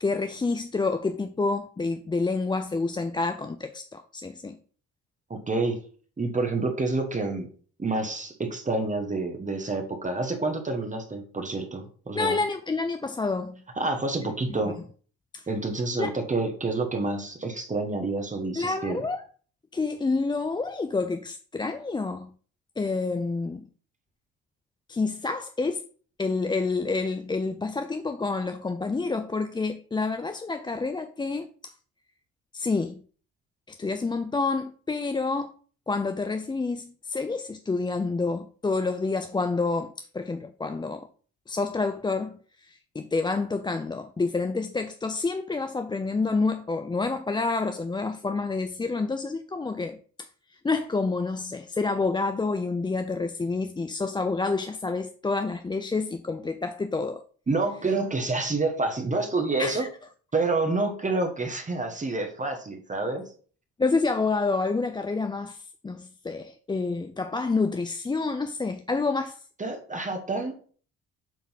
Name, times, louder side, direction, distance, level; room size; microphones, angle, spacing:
voice 1, 0.0-4.6 12.1-13.6 14.2-14.7 15.3-15.5 16.0-16.1 18.6-19.2 19.7-22.3 22.8-23.7 24.9-25.8 26.2-31.7 32.5-33.0 33.7-35.5 35.9-41.1 41.5-50.0 50.6-57.2 59.6-59.9 63.8-69.4, left 3 dB, 15° left, 0.4 m, -28 dB
voice 2, 5.3-5.8 6.2-7.5 7.8-12.4 13.8-14.8 15.5-19.0 57.5-59.8 60.3-63.3 69.6-70.7, right 3 dB, 25° right, 1.3 m, -28 dB
7.6 x 3.6 x 5.7 m
cardioid pair, 90°, 30 cm